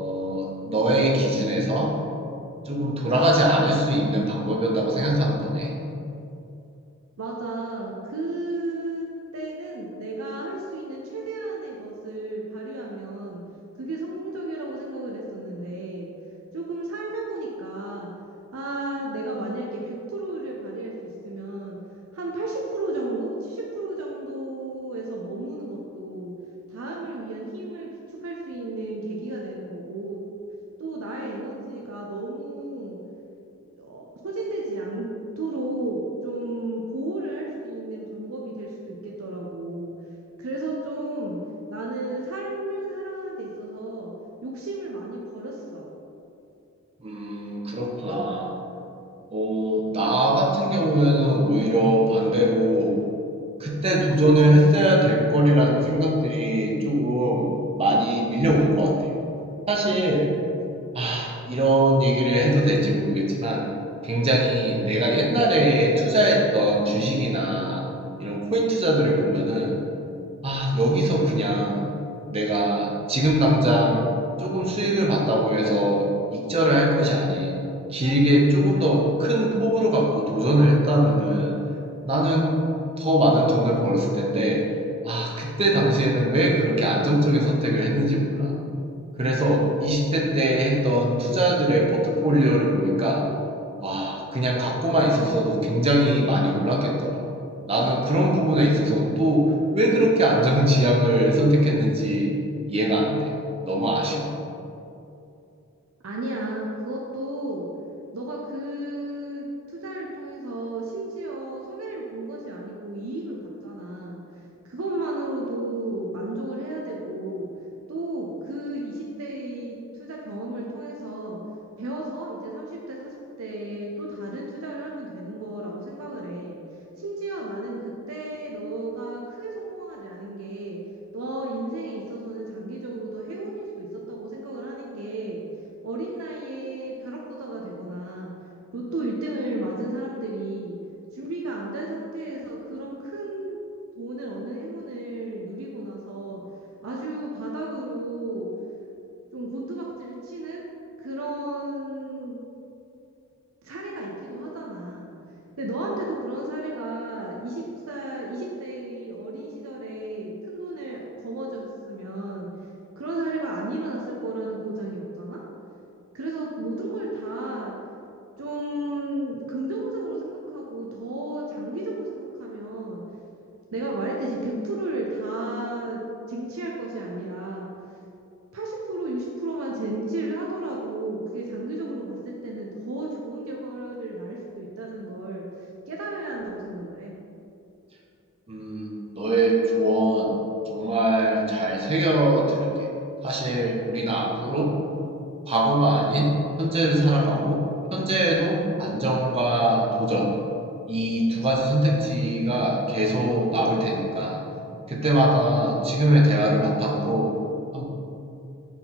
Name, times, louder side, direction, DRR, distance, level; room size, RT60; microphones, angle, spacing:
voice 1, 0.0-1.9 2.7-5.8 47.0-48.5 49.3-53.0 53.6-59.1 59.7-60.3 60.9-63.7 64.0-67.8 68.2-69.8 70.4-71.9 72.3-74.1 74.4-77.6 77.9-81.6 82.0-82.5 83.0-84.7 85.0-88.5 89.2-93.3 93.8-97.3 97.7-102.3 102.6-103.4 103.6-104.3 188.5-190.3 190.7-192.9 193.2-194.8 195.5-200.4 200.9-204.4 204.9-207.4 207.7-207.8, right 1 dB, 30° right, -1 dB, 0.8 m, -21 dB
voice 2, 7.2-9.1 9.3-13.4 13.8-16.1 16.5-18.1 18.5-21.8 22.1-26.3 26.7-30.2 30.8-33.0 33.7-35.1 35.4-39.9 40.4-41.4 41.7-44.1 44.4-45.9 106.0-107.7 108.1-114.2 114.6-117.5 117.9-121.4 121.8-126.6 127.0-130.8 131.1-135.4 135.8-138.3 138.7-140.8 141.1-143.6 144.0-146.4 146.8-148.5 149.3-150.7 151.0-152.4 153.6-155.1 155.6-162.5 163.0-165.4 166.1-167.8 168.4-173.0 173.7-176.0 176.3-177.7 178.5-187.1, right 2 dB, 85° right, -2 dB, 0.6 m, -33 dB
5.8 x 4.5 x 4.1 m, 2.7 s
head